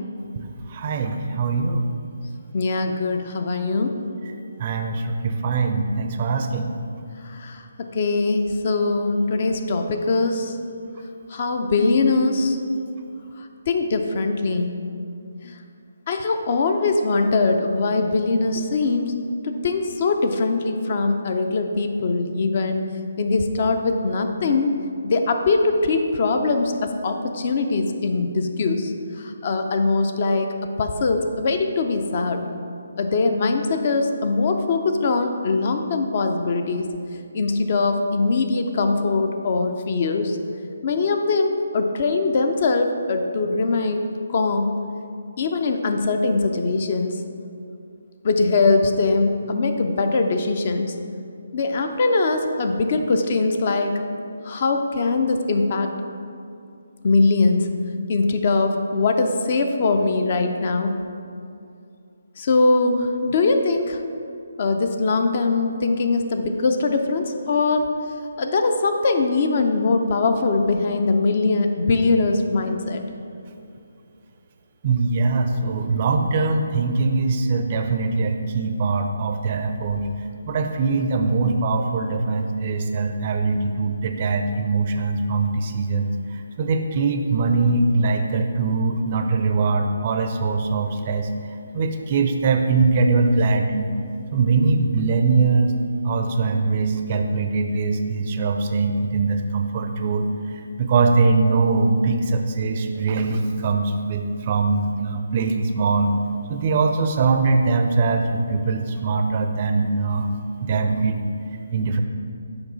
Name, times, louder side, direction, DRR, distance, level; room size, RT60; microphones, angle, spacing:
voice 1, 0.7-1.8 4.6-6.7 12.3-12.5 74.8-80.1 80.5-91.3 91.7-93.9 94.3-95.7 96.0-100.3 100.8-106.1 106.5-110.3 110.6-111.2 111.7-112.0, right 3 dB, 35° right, 6 dB, 0.5 m, -22 dB
voice 2, 2.5-3.9 7.2-10.6 11.3-12.6 13.7-14.8 15.4-15.6 16.1-19.1 19.4-22.8 23.2-24.7 25.0-28.9 29.2-30.5 30.8-32.4 33.0-36.9 37.3-40.4 40.8-44.0 44.3-44.7 45.4-47.1 48.2-50.9 51.5-53.9 54.4-55.9 57.0-57.7 58.1-60.9 62.4-64.0 64.6-67.9 68.4-73.0, left 3 dB, 45° left, 6 dB, 0.5 m, -21 dB
7.0 x 4.8 x 3.9 m, 2.4 s
figure-of-eight pair, 145°, 0 cm